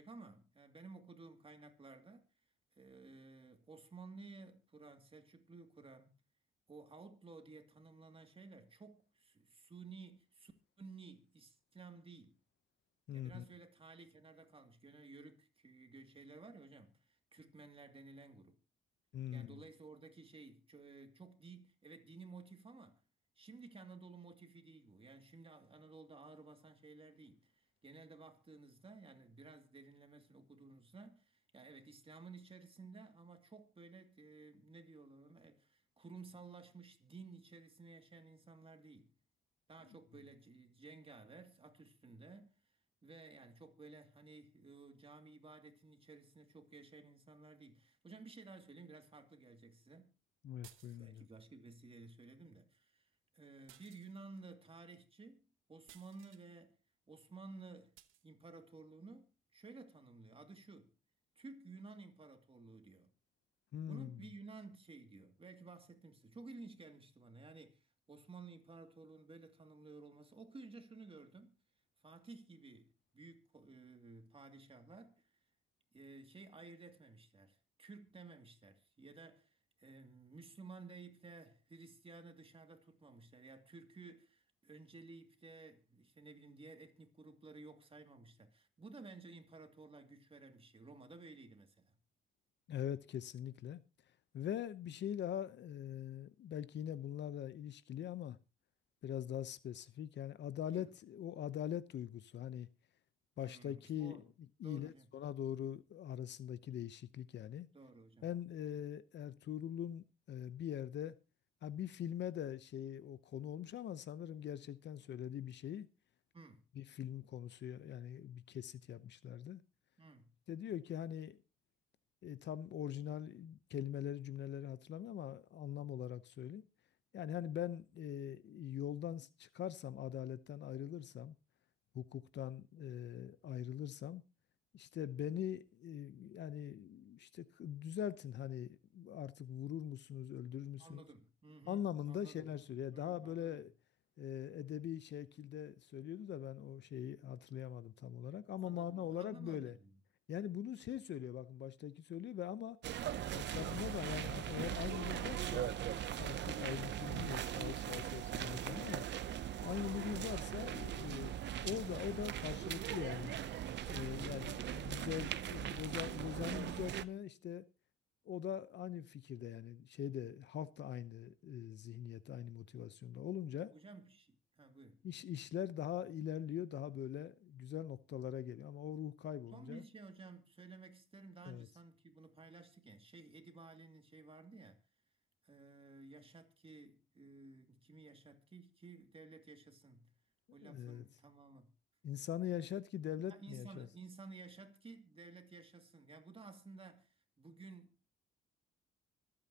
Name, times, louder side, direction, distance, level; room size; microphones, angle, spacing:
voice 1, 0.0-2.3 2.7-6.1 6.7-10.5 10.8-12.4 13.1-18.6 19.3-23.0 23.4-39.1 39.7-42.6 43.0-50.1 51.0-56.8 57.1-58.0 58.2-60.9 61.4-63.1 63.9-71.6 72.0-75.3 75.9-92.0 100.7-100.9 103.4-104.3 104.6-105.1 107.7-108.3 116.3-116.7 120.0-120.2 140.8-142.5 142.9-143.6 148.6-150.0 150.8-150.9 173.7-175.0 179.5-184.8 185.4-190.1 190.5-191.7 192.5-192.7 193.3-198.1, right 3 dB, 30° right, 2.5 m, -55 dB
voice 2, 13.1-13.4 19.1-19.6 50.4-51.3 63.7-64.2 92.7-93.8 94.3-98.4 99.0-102.7 103.4-104.2 104.6-107.7 108.2-111.1 111.6-115.9 116.7-119.6 120.5-121.4 122.2-126.6 127.1-131.3 131.9-134.2 134.7-141.0 141.7-143.7 144.2-149.7 150.3-152.8 153.3-155.8 156.1-159.0 159.6-163.3 163.9-167.6 168.3-173.7 175.0-179.8 181.5-181.7 190.6-191.0 192.0-193.9, left 10 dB, 65° left, 0.8 m, -43 dB
sound 1, 50.6-51.4 53.7-54.5 55.9-56.5 58.0-58.2, right 13 dB, 85° right, 1.1 m, -62 dB
sound 2, 152.8-167.1, right 11 dB, 65° right, 0.7 m, -40 dB
25.0 x 8.9 x 2.9 m
cardioid pair, 90°, 20 cm